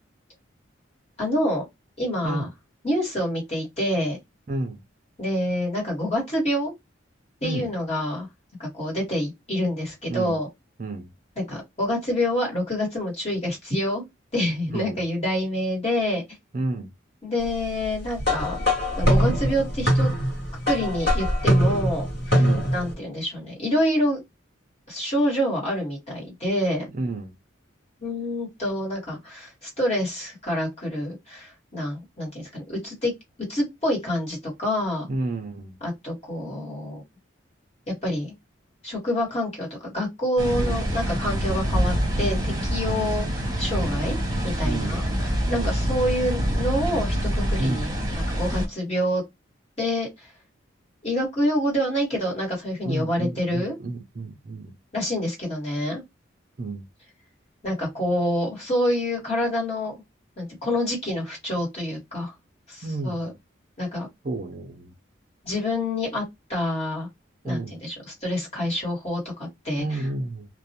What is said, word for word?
あの、うん、今、ニュースを見ていて、うん、で、なんかごがつ病っていううん、のが、なんかこう出ていいるんですけうん、ど、うん、なんかごがつ病はろくがつも注意が必要ってなんかうん、いう題名で、うん、で、なんかごがつ病って一括りに言っても、うん、なんて言うんでしょうね。いろいろ症状はあるみたいで、うん、うーんと、なんか、ストレスから来る、なん、なんていうんですかね、うつて、うつっぽい感じとか、うん、あと、こう、やっぱり、職場環境とか、学校のなんか環境が変わって、適応障害みたいな、なんかそういうのを一括りに、なんかごがつ病って、医学用語ではないけど、なんかそういうふううん、に呼ばれうん、うん、てるうん、うん、らしいんですけどね。うん、なんかこう、そういう体の、なんて、この時期の不調というか、うん、そう、なんかそうね。自分に合った、うん、なんて言うんでしょう、ストレス解消法とかっうてん、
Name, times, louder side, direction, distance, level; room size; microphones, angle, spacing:
voice 1, 1.2-1.7 2.0-2.5 2.8-4.2 5.2-6.7 7.4-8.3 8.6-10.5 11.4-14.0 14.3-16.2 17.2-18.6 19.0-20.1 20.7-24.2 24.9-26.8 28.0-33.1 33.5-35.1 35.8-37.0 38.0-38.3 38.8-43.3 43.6-44.2 44.4-49.2 49.8-50.1 51.0-53.8 54.9-56.0 57.6-59.9 60.4-62.3 62.7-63.3 63.8-64.1 65.4-66.2 66.5-67.1 67.4-70.1, left 1 dB, 35° left, 1.4 m, -27 dB
voice 2, 4.5-4.8 7.4-7.7 10.1-10.4 10.8-11.1 14.7-15.0 16.5-16.9 22.4-22.7 26.9-27.3 35.1-35.8 40.5-40.9 42.9-43.2 44.6-45.1 45.5-45.8 47.6-47.8 52.8-54.7 56.6-56.8 62.8-63.3 64.2-64.9 67.4-67.7 69.8-70.5, right 2 dB, 40° right, 0.4 m, -31 dB
sound 1, 18.2-22.9, equal, 55° left, 1.2 m, -22 dB
sound 2, 40.4-48.7, equal, 20° right, 0.9 m, -26 dB
2.4 x 2.1 x 2.7 m
head